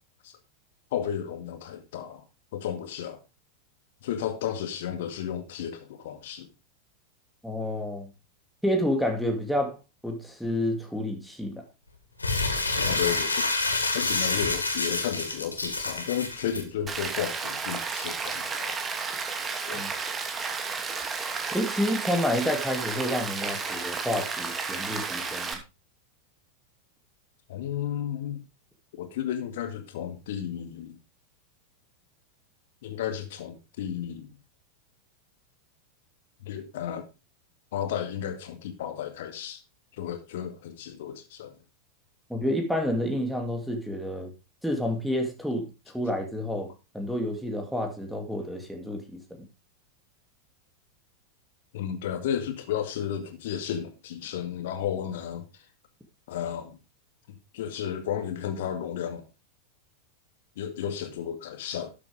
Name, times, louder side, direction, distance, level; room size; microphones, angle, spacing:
voice 1, 0.9-2.2 2.5-3.2 4.0-6.5 12.8-18.8 19.7-19.9 27.5-28.4 29.0-31.0 32.8-34.3 36.4-37.1 37.7-39.6 40.0-41.5 51.7-55.5 56.3-56.8 57.5-59.2 60.6-61.9, left 9 dB, 60° left, 2.0 m, -33 dB
voice 2, 7.4-8.1 8.6-9.8 10.0-11.6 19.7-19.9 21.5-25.6 42.3-44.3 44.6-49.2, left 1 dB, ahead, 2.5 m, -29 dB
Crumpling crinkling, 12.2-16.6, left 3 dB, 85° left, 2.0 m, -28 dB
Rain, 16.9-25.5, right 5 dB, 20° right, 2.6 m, -32 dB
12.5 x 8.3 x 3.5 m
figure-of-eight pair, 90°, 0 cm